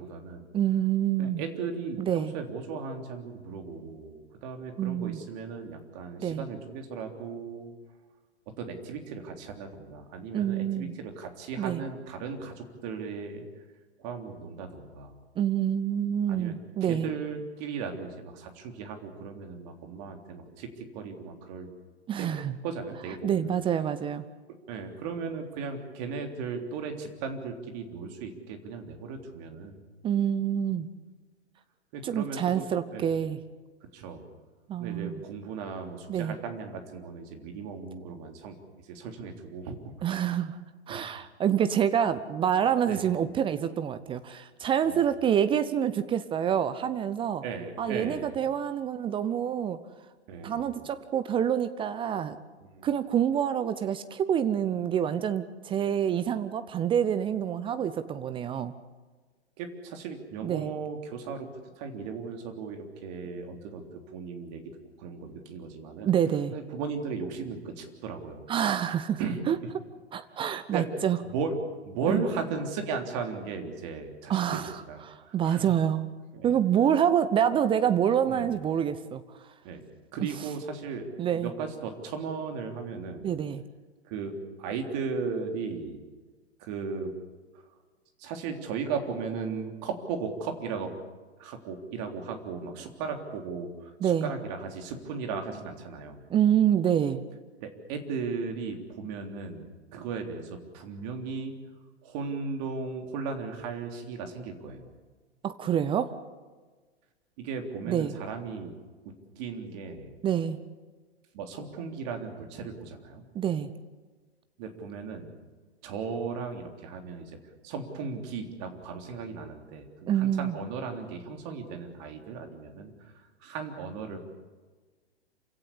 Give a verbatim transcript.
보다는 그냥 음. 애들이 네. 평소에 뭐 좋아하는지 한번 물어보고 그다음에 그런 거 음. 있으면은 약간 네. 시간을 쪼개서라도 어떤 액티비티를 같이 한다든가 아니면은 음. 액티비티를 같이 네. 하는 다른 가족들의 과 뭐 논다든가 아니면 음. 네. 걔들끼리라도 막 사춘기하고 그러면은 막 엄마한테 막 틱틱거리고 막 그럴 때도 거잖아요 되게 네. 보면은. 맞아요, 맞아요. 예. 그러면은 그냥 걔네들 또래 집단들끼리 놀 수 있게 그냥 내버려 두면은 음. 예 좀 그러면서 예. 자연스럽게. 그쵸. 근데 이제 아. 공부나 뭐 숙제 네. 할당량 같은 거는 이제 미니멈으로만 청 이제 설정해 두고 아 그러니까 제가 말하면서 네. 지금 오해가 있었던 것 같아요. 어. "자연스럽게 얘기했으면 좋겠어요." 하면서 예. "아 얘네가 예. 대화하는 거는 너무 예. 단어도 적고 별로니까 음. 그냥 공부하라고 제가 시키고 있는 게 완전 제 이상과 반대되는 행동을 하고 있었던 거네요." 이게 사실 네. 영어 교사로 파트타임 일해 보면서도 이렇게 언뜻 언뜻 부모님 얘기 듣고 그런 걸 느낀 거지만은 네네. 사실 부모님들의 욕심은 끝이 없더라고요. 그냥 맞죠. 뭘 뭘 음. 하든 쓰게 안차는 게 이제 자식들이니까. 맞아요. 이거 네. 뭘 하고 나도 내가 뭘 원하는지 음. 모르겠어. 네. 그리고 사실 몇 네. 가지 더 첨언을 하면은 네네. 그 아이들이 그 사실 저희가 보면은 컵 보고 컵이라고 하고 이라고 하고 막 숟가락 보고 네. 숟가락이라 하지 스푼이라 하진 않잖아요. 음 네. 근데 애들이 보면은 그거에 대해서 분명히 혼동 혼란을 할 시기가 생길 거예요. 아 그래요? 이게 보면은 네. 사람이 웃긴 게 네. 뭐 선풍기라는 물체를 보잖아요. 네. 근데 보면은 저랑 이렇게 하면 이제 선풍기라고 바로 생각이 나는데 근데 한참 음. 언어라는 게 형성이 되는 아이들 아니면은 한 언어를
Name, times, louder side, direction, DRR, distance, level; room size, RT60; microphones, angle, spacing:
voice 1, 0.0-0.5 1.2-7.7 8.6-13.4 14.0-15.2 16.3-16.5 16.8-21.7 22.2-22.3 22.6-23.5 24.7-29.8 31.9-32.6 32.9-33.2 33.9-34.2 34.8-38.6 38.8-40.1 40.9-41.0 42.8-43.2 44.8-45.0 47.4-48.5 50.3-50.8 52.6-52.9 59.6-61.5 61.8-64.6 65.0-66.1 66.5-68.5 69.2-69.4 70.7-70.8 71.3-71.6 71.8-75.7 76.3-76.5 78.3-78.6 79.6-79.8 80.1-83.3 84.0-84.3 84.6-86.0 86.6-87.1 88.2-90.9 91.4-96.2 97.6-101.5 102.0-104.9 107.4-108.7 109.3-110.2 111.3-113.2 114.6-115.3 115.8-117.4 117.6-124.2, right 5 dB, 40° right, 4 dB, 3.5 m, -36 dB
voice 2, 0.5-1.4 2.0-2.3 4.8-5.2 6.2-6.5 10.3-10.9 11.6-11.8 15.4-17.1 22.1-22.5 23.2-24.3 30.0-30.9 32.0-33.4 34.7-35.2 36.1-36.4 40.0-40.6 40.9-47.4 47.8-49.8 50.4-52.4 52.8-58.7 60.4-60.7 66.0-66.5 68.5-69.2 69.5-69.6 70.1-71.2 72.1-72.2 74.3-76.1 76.4-79.2 81.2-81.5 83.2-83.6 94.0-94.3 96.3-97.2 105.4-106.2 107.9-108.1 110.2-110.6 113.3-113.7 120.1-120.6, right 9 dB, 15° right, 12 dB, 0.7 m, -27 dB
28.0 x 17.0 x 8.6 m, 1.4 s
figure-of-eight pair, 105°, 33 cm